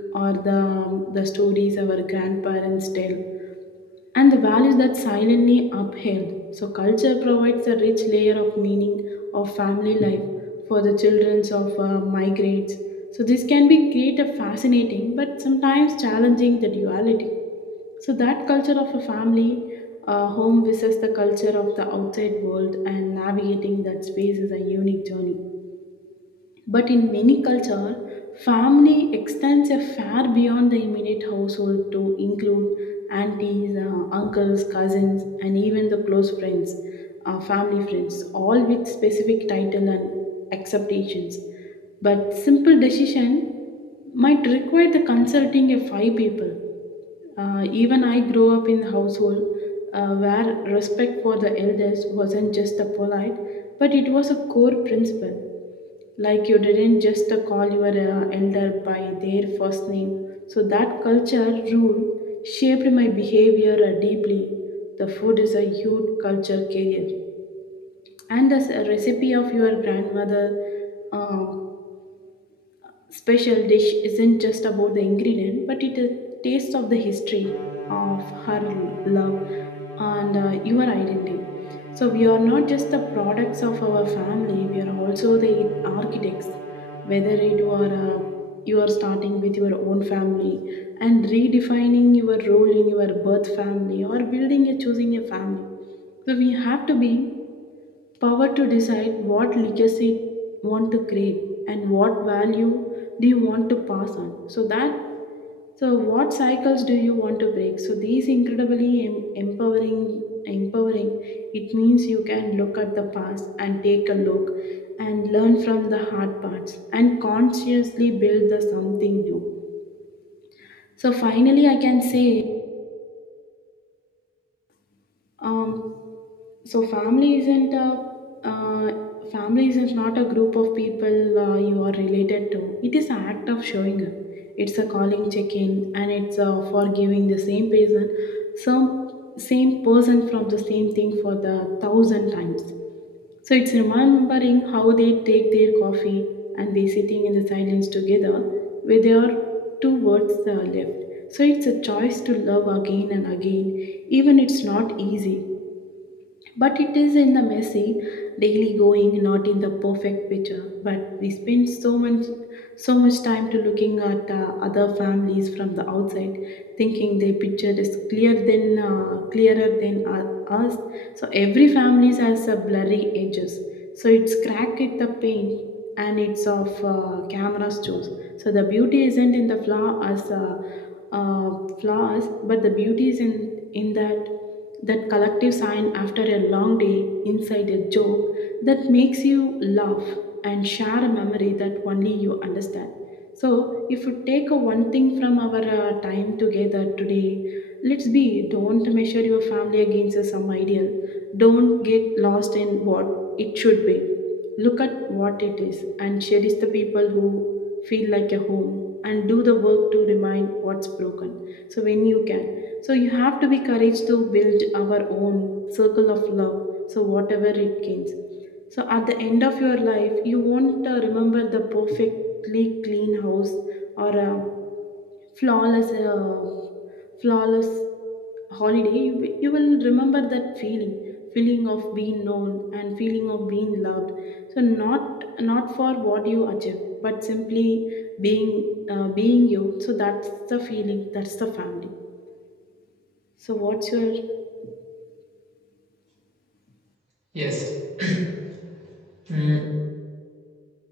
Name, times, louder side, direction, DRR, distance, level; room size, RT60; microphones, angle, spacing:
voice 1, 0.1-3.2 4.1-6.3 6.6-9.0 9.3-10.2 10.7-12.7 13.2-17.3 18.1-19.6 20.1-25.4 26.7-28.0 28.4-32.7 33.1-36.7 37.2-40.1 40.5-41.3 42.0-43.4 44.1-46.5 47.2-49.5 49.9-53.3 53.8-55.4 56.2-60.1 60.6-62.1 62.4-64.5 65.0-67.1 68.3-70.6 71.1-71.6 73.3-76.1 76.4-77.5 77.9-79.4 80.0-81.4 82.0-86.3 87.0-88.2 88.7-95.7 96.3-97.3 98.2-100.2 100.6-101.4 101.7-102.8 103.2-105.0 105.8-111.1 111.5-114.4 115.0-116.6 116.9-119.4 121.0-122.4 125.4-125.8 126.6-128.0 128.4-129.0 129.3-134.1 134.6-138.9 139.4-142.6 143.5-146.2 146.5-148.4 148.8-149.4 149.8-150.9 151.3-153.7 154.1-155.4 156.6-162.2 162.8-173.5 174.0-175.5 176.0-178.1 178.4-180.6 181.1-184.2 184.8-188.2 188.6-190.1 190.4-192.9 193.4-197.4 197.8-200.9 201.3-203.1 203.4-204.1 204.6-207.4 207.9-208.8 209.0-211.3 211.8-212.5 212.9-215.5 215.7-216.6 217.0-218.1 218.8-222.2 222.5-223.5 224.0-224.5 225.4-226.6 227.2-227.7 228.5-230.9 231.4-234.1 234.6-235.0 235.4-237.8 238.2-240.2 240.5-241.9 243.5-244.2, left 2 dB, 45° left, 7 dB, 0.5 m, -20 dB
Bowed string instrument, 77.4-88.6, right 1 dB, 10° left, 0.9 m, -37 dB
voice 2, 247.3-247.7 248.0-248.4 249.3-249.6, left 1 dB, 30° right, -5 dB, 2.1 m, -24 dB
10.5 x 4.6 x 4.4 m, 2.1 s
head